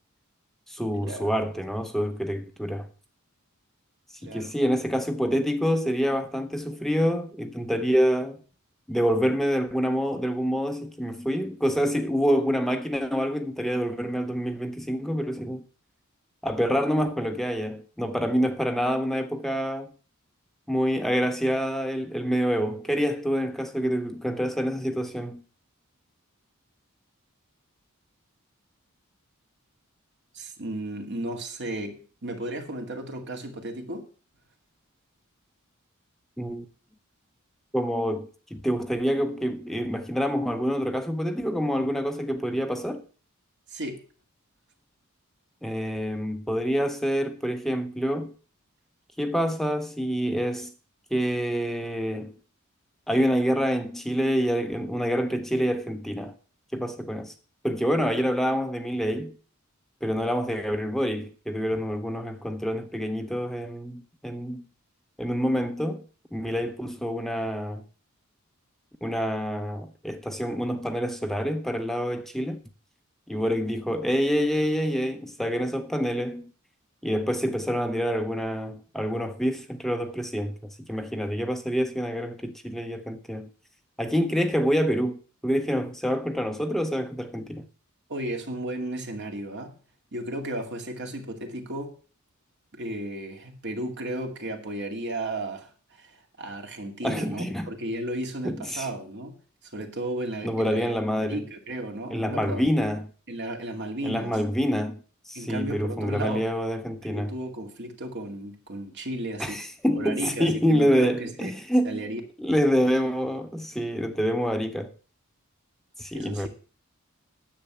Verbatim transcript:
su, su claro. arte, ¿no? Su arquitectura. Así que Claro. sí, en ese caso hipotético sería bastante sufrido. Intentaría devolverme de alguna modo, de algún modo si es que me fui. Cosa si hubo alguna máquina o algo, intentaría devolverme al dos mil veinticinco, pero si no, aperrar nomás con lo que haya. No, para mí no es para nada una época muy agraciada el, el medioevo. ¿Qué harías tú en el caso de que te encontraras en esa situación? S- mm, No sé, ¿me podrías comentar otro caso hipotético? Mm, Como que te gustaría que, que imagináramos algún otro caso hipotético, como alguna cosa que podría pasar. Sí, Eh, podría ser, por ejemplo, ¿qué pasa si es que hay una guerra en Chile y hay- una guerra entre Chile y Argentina? ¿Qué pasa con eso? Porque bueno, ayer hablábamos de Milei, pero no hablamos de Gabriel Boric, que tuvieron algunos encontrones pequeñitos en, en, en un momento. Milei puso una, una estación, unos paneles solares para el lado de Chile. Y Boric dijo, ey, ey, ey, ey, ey, saquen esos paneles. Y después se empezaron a tirar alguna, algunos beefs entre los dos presidentes. Así que imagínate, ¿qué pasaría si hay una guerra entre Chile y Argentina? ¿A quién crees que apoya a Perú? ¿Tú crees que no- se va contra nosotros o se va contra Argentina? oye, es un buen escenario, ¿ah? Yo creo que bajo ese caso hipotético, eh, Perú creo que apoyaría a Argentina, ¿no? Argentina. Porque ya lo hizo en el Sí. pasado, ¿no? Sobre todo en la, Nos en la volarían la guerra de madre. Arica, creo, ¿no? En las Bueno, Malvinas. en la- en las En las Malvinas. Malvinas. En Sí, cambio, Perú por fue un otro gran lado, aliado de Perú Argentina. tuvo conflicto con, con Chile, así, por Arica, Sí, así que le, yo creo que de- se, se aliaría. le debemos, sí, le debemos a Arica. Sí, Eso es sí. verdad.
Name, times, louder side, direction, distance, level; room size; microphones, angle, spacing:
voice 1, 0.7-2.9 4.2-8.4 8.9-15.6 16.4-19.9 20.7-25.4 36.4-36.7 37.7-43.0 45.6-48.3 49.2-50.7 51.1-52.4 53.1-56.4 56.7-57.3 57.6-59.3 60.0-64.6 65.2-66.0 66.3-67.8 69.0-72.6 73.3-76.5 77.0-80.5 80.9-83.5 84.0-87.6 97.0-97.7 98.4-98.9 100.4-101.5 102.1-103.1 104.0-107.3 109.4-112.0 112.4-114.9 116.0-116.5, equal, ahead, 0.7 m, -27 dB
voice 2, 4.2-4.5 30.3-34.1 43.7-44.0 88.1-89.7 90.1-91.9 92.7-99.3 99.7-100.9 101.2-102.7 103.3-104.4 105.3-106.4 107.0-109.6 109.9-111.5 111.8-112.2 116.1-116.5, right 1 dB, 55° right, 2.3 m, -34 dB
10.0 x 7.6 x 6.9 m
head